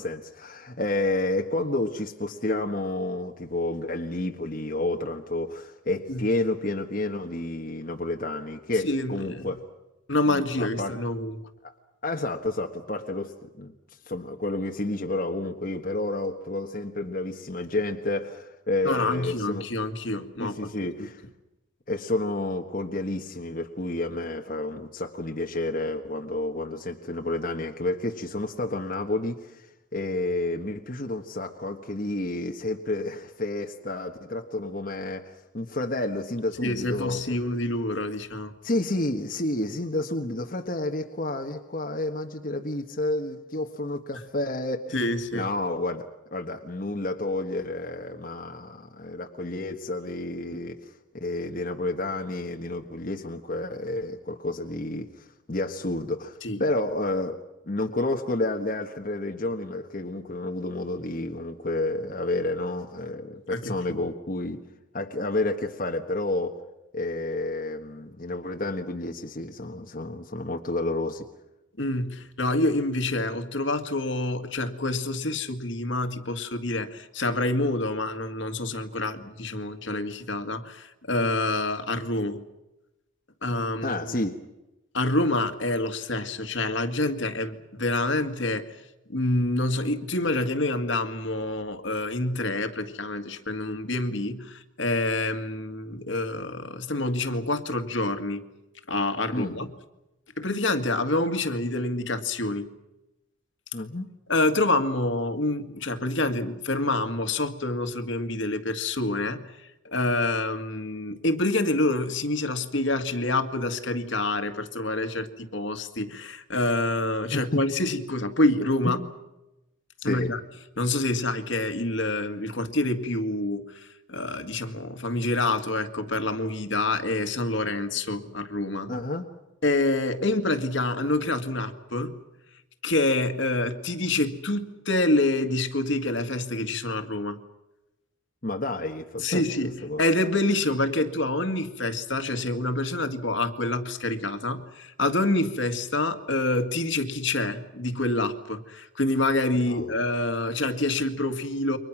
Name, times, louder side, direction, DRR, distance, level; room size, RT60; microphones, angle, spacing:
voice 1, 0.0-9.6 10.3-10.9 11.6-11.7 12.0-13.7 14.1-19.7 20.4-21.2 21.9-29.7 29.9-37.4 38.6-45.0 45.3-50.9 51.2-57.4 57.7-64.6 64.9-66.6 66.9-71.3 83.8-84.4 99.3-99.6 103.7-104.1 117.3-117.6 118.8-119.0 120.0-120.3 128.9-129.3 138.4-140.0 149.5-149.9, left 2 dB, 45° left, 3 dB, 1.4 m, -30 dB
voice 2, 8.8-9.5 10.1-11.4 18.8-20.7 21.0-21.1 36.6-38.5 44.1-44.2 44.9-45.5 56.4-56.6 63.5-64.0 71.8-82.4 83.4-84.1 84.9-88.7 89.1-98.4 98.9-99.7 100.4-102.7 104.3-109.4 109.9-119.0 120.0-120.4 120.8-128.9 129.6-132.2 132.8-137.4 139.2-151.8, left 2 dB, 65° left, 8 dB, 2.1 m, -27 dB
29.0 x 24.5 x 6.1 m, 0.96 s
head